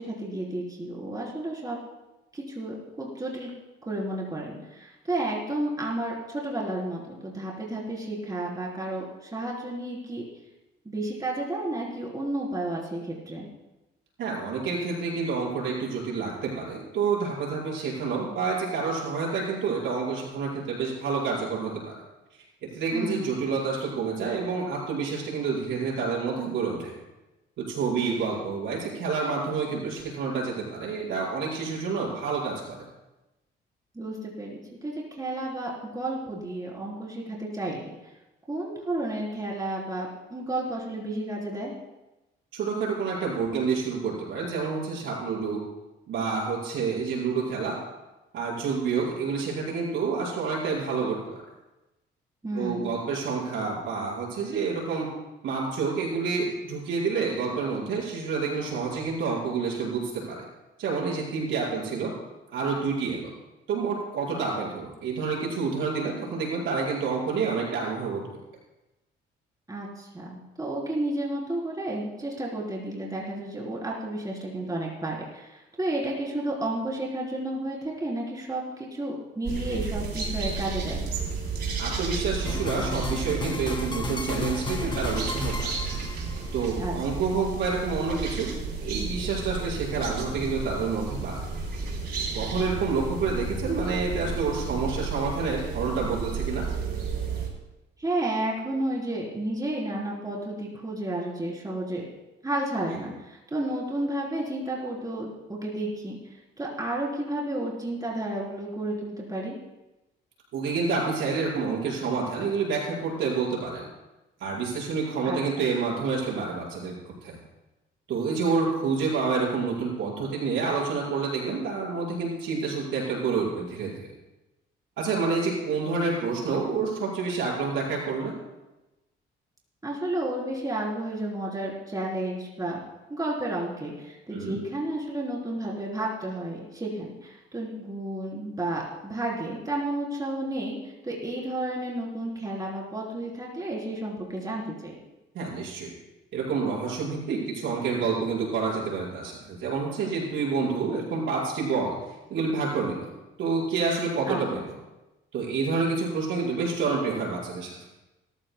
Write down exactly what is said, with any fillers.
সাথে গিয়ে দেখি ও আসলে সবকিছু খুব জটিল করে মনে করেন। তো একদম আমার ছোটবেলার মতো। তো ধাপে, ধাপে শেখা বা কারো সাহায্য নিয়ে কি বেশি কাজে দেয় নাকি অন্য উপায়ও আছে এক্ষেত্রে? হ্যাঁ, অনেকের ক্ষেত্রে কিন্তু অঙ্কটা একটু জটিল লাগতে পারে। তো ধাপে, ধাপে শেখানো বা এই যে কারো সহায়তা কিন্তু এটা অঙ্ক শেখানোর ক্ষেত্রে বেশ ভালো কার্যকর হতে পারে। এতে দেখবেন হুম। যে জটিলতা আসলে কমে যায় এবং আত্মবিশ্বাসটা কিন্তু ধীরে, ধীরে তাদের মধ্যে গড়ে ওঠে। তো ছবি, গল্প বা এই যে খেলার মাধ্যমেও কিন্তু শেখানোটা যেতে পারে। এটা অনেক শিশুর জন্য ভালো কাজ করে। বুঝতে পেরেছি। তো এই যে খেলা বা গল্প দিয়ে অঙ্ক শেখাতে চাইলে কোন ধরনের খেলা বা গল্প আসলে বেশি কাজে দেয়? ছোটখাটো কোনো একটা বোর্ড গেম দিয়ে শুরু করতে পারেন। যেমন হচ্ছে সাপ লুডো বা হচ্ছে এই যে লুডো খেলা আর যোগ বিয়োগ এগুলো শেখাতে কিন্তু আসলে অনেকটাই ভালো করতে পারে। তো হুম। গল্পের সংখ্যা বা হচ্ছে যে এরকম মাপঝোঁক এগুলি ঢুকিয়ে দিলে গল্পের মধ্যে শিশুরা দেখবেন সহজে কিন্তু অঙ্কগুলো আসলে বুঝতে পারে। যেমন এই যে তিনটি আপেল ছিল, আরো দুইটি এলো। তো মোট কতটা আপেল হলো? এই ধরনের কিছু উদাহরণ দিলে তখন দেখবেন তারা কিন্তু অঙ্ক নিয়ে অনেকটা আগ্রহ বোধ করবে। আচ্ছা। তো ওকে নিজের মতো করে চেষ্টা করতে দিলে দেখা যায় যে ওর আত্মবিশ্বাসটা কিন্তু অনেক বাড়ে। তো এটা কি শুধু অঙ্ক শেখার জন্য হয়ে থাকে নাকি সবকিছু মিলিয়েই সব বিষয়ে কাজে দেয়? আত্মবিশ্বাস শিশুরা সব বিষয়ে কিন্তু এরকম নতুন চ্যালেঞ্জ নিতে তারা উৎসাহ পায়। তো আচ্ছা। অঙ্ক হোক বা এরকম অন্য কিছু, এই বিশ্বাসটা আসলে শেখার আগ্রহটা কিন্তু তাদের মধ্যে বাড়ে। কখনো এরকম লক্ষ্য করে দেখেছেন? মানে এটা আসলে ওর সমস্যা সমাধানের ধরনটা বদলেছে কিনা? হ্যাঁ, এখন ওই যে নিজেই নানা পদ্ধতি খোঁজে আর যে সহজে হাল ছাড়ে না। তো নতুনভাবে চিন্তা করতেও ওকে দেখি। তো আরো কিভাবে ওর চিন্তাধারাগুলো গড়ে তুলতে পারি? ওকে কিন্তু আপনি চাইলে এরকম অঙ্কের সমাধান এগুলি ব্যাখ্যা করতে বলতে পারেন। আর বিশ্লেষণী ক্ষমতা কিন্তু আচ্ছা। এর মাধ্যমে আসলে বাড়ে বাচ্চাদের মধ্যে। তো এই যে ওর খুঁজে পাওয়া এরকম নতুন পদ্ধতি নিয়ে আলোচনা করলে দেখবেন তার মধ্যে কিন্তু চিন্তা শক্তি একটা গড়ে উঠবে ধীরে, ধীরে। আচ্ছা, মানে এই যে কোন ধরনের প্রশ্ন ওর সবচেয়ে বেশি আগ্রহ দেখা করবে? আসলে ওর বেশি আগ্রহ এই যে মজার চ্যালেঞ্জ বা গল্পের অঙ্কে। তো হুম। যেখানে আসলে নতুনভাবে ভাবতে হয় সেখানে। তো গুণ বা ভাগে তেমন উৎসাহ নেই। তো এই ধরনের নতুন খেলা বা পদ্ধতি থাকলে সেই সম্পর্কে জানতে চাই। হ্যাঁ, নিশ্চয়ই। এরকম রহস্যভিত্তিক কিছু অঙ্কের গল্প কিন্তু করা যেতে পারে তার সাথে। যেমন হচ্ছে যে দুই বন্ধু এরকম পাঁচ টি বল এগুলো ভাগ করে নিল। তো কে আসলে কতটা আচ্ছা। পেল? তো এই ধরনের কিছু প্রশ্ন কিন্তু বেশ জনপ্রিয় হয় বাচ্চাদের সাথে।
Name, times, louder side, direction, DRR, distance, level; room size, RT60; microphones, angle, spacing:
voice 1, 0.0-1.8 2.3-3.5 3.9-10.2 10.9-13.5 22.9-23.3 33.9-37.8 38.5-41.7 52.4-52.9 69.7-81.0 86.8-87.0 98.0-102.1 102.4-106.2 106.6-109.6 115.2-115.6 129.8-132.8 133.1-144.9 154.3-154.6, right 1 dB, 20° right, -4 dB, 3.9 m, -32 dB
voice 2, 14.2-22.0 22.6-27.0 27.6-32.9 42.5-45.6 46.1-47.8 48.3-51.4 52.5-55.1 55.4-60.5 60.8-62.1 62.5-63.3 63.7-68.2 81.8-85.7 86.5-88.5 88.8-91.4 92.3-96.6 110.5-113.9 114.4-117.4 118.1-124.1 125.0-128.3 134.3-134.6 145.3-145.9 146.3-151.9 152.3-153.1 153.4-154.7 155.3-157.8, right 4 dB, 75° right, -5 dB, 5.4 m, -28 dB
sound 1, 79.5-97.5, right 4 dB, 55° right, 3.7 m, -32 dB
sound 2, 82.4-86.6, left 3 dB, 25° left, 2.0 m, -34 dB
21.0 x 13.5 x 2.3 m, 1.0 s
cardioid pair, 90°, 20 cm